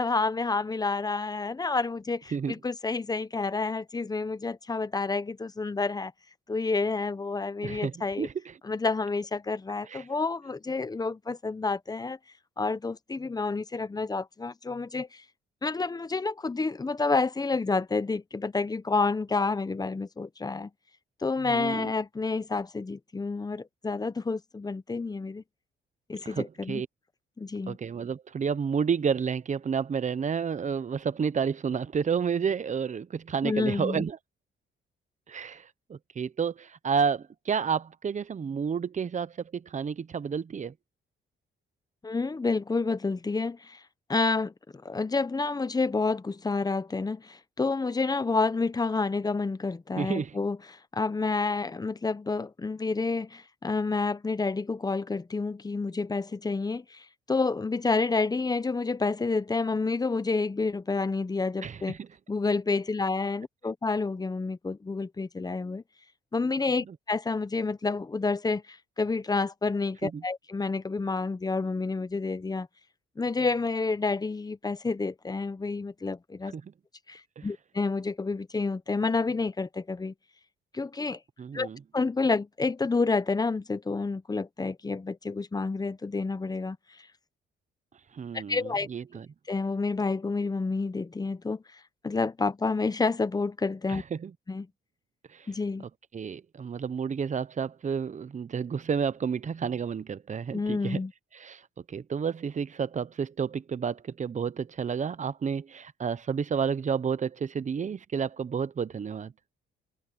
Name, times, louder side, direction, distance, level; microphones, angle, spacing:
voice 1, 0.0-6.1 6.5-8.3 8.6-12.2 12.6-15.2 15.6-20.7 21.2-25.4 26.1-26.8 27.4-27.8 33.4-34.0 42.0-43.8 44.1-44.5 44.8-50.6 50.9-62.0 62.3-65.8 66.3-72.7 73.2-76.5 77.1-80.1 80.7-81.2 81.5-81.7 81.9-86.8 88.3-88.9 89.5-94.0 94.5-94.7 95.5-95.8 100.5-101.1, left 3 dB, 20° left, 1.0 m, -29 dB
voice 2, 7.6-8.6 9.8-10.0 21.4-21.9 26.2-26.9 27.7-34.2 35.3-40.7 50.0-50.4 61.6-62.1 66.9-67.0 70.0-70.2 76.5-76.7 77.4-77.5 81.4-81.8 88.1-89.3 93.9-94.3 95.3-95.5 96.1-101.0 101.3-109.3, right 6 dB, 40° right, 1.0 m, -31 dB
cardioid pair, 90°, 20 cm